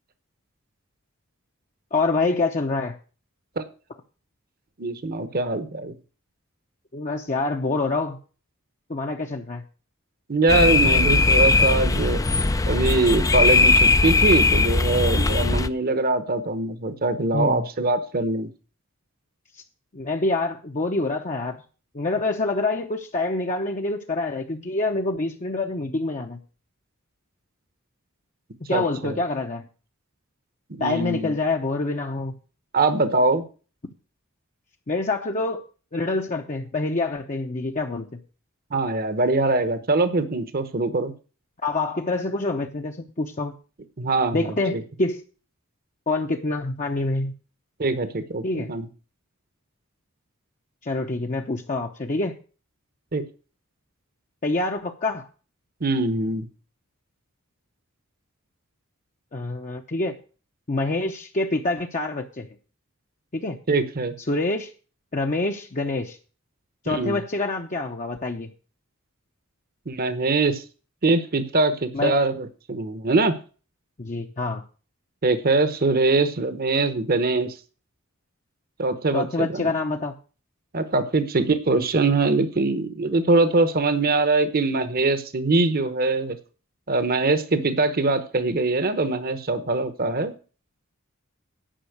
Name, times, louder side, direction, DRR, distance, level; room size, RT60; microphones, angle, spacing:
voice 1, 1.9-3.0 6.9-8.2 8.9-9.6 17.3-17.7 19.9-21.6 21.9-26.4 28.7-29.7 30.8-32.3 34.9-35.6 35.9-38.2 41.6-43.5 44.3-45.2 46.1-47.3 48.4-48.7 50.8-52.4 54.4-55.3 59.3-60.2 60.7-62.5 63.3-63.6 64.3-64.7 65.1-66.2 66.8-68.5 71.9-72.2 74.0-74.6 79.1-80.1, left 2 dB, 35° left, 2 dB, 0.8 m, -26 dB
voice 2, 4.8-5.9 10.3-12.2 12.7-18.5 28.7-28.8 29.1-29.2 30.7-31.4 32.7-33.4 38.7-41.1 44.0-44.8 47.8-48.8 53.1-53.2 55.8-56.5 63.7-64.1 66.9-67.2 69.9-70.6 71.0-73.4 75.2-77.5 78.8-79.7 80.7-86.4 86.9-90.3, right 3 dB, 45° right, 11 dB, 1.0 m, -23 dB
sound 1, 10.5-15.7, left 3 dB, 15° left, 0.4 m, -19 dB
10.0 x 5.5 x 7.9 m, 0.37 s
head